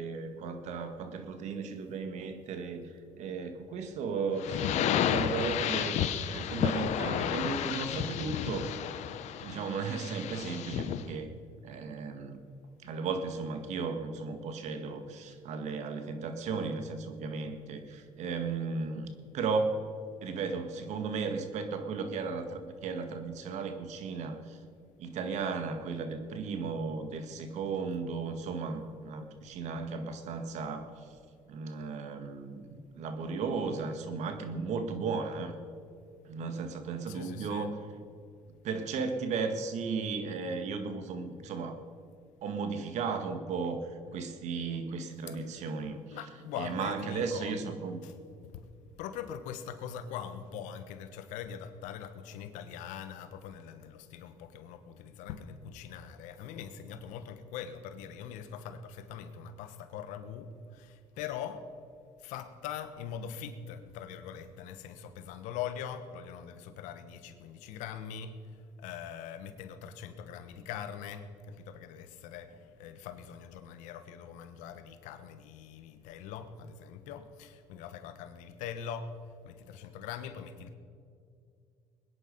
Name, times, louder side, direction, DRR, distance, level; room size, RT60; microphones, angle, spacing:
voice 1, 0.0-6.0 6.3-8.7 9.4-11.3 11.6-12.4 12.8-19.9 20.2-24.6 25.0-31.1 31.5-35.6 36.3-37.8 38.6-41.8 42.4-46.2 46.5-48.1, right 4 dB, 65° right, 8 dB, 1.8 m, -35 dB
sound 1, 4.4-11.1, left 10 dB, 65° left, 0.9 m, -32 dB
voice 2, 37.1-37.7 45.3-45.4 46.1-47.6 48.0-48.1 48.4-48.7 49.0-61.6 62.2-68.4 68.8-79.1 79.4-80.8, left 8 dB, 80° left, 10 dB, 1.3 m, -42 dB
21.0 x 10.0 x 5.4 m, 2.3 s
supercardioid pair, 95°, 13 cm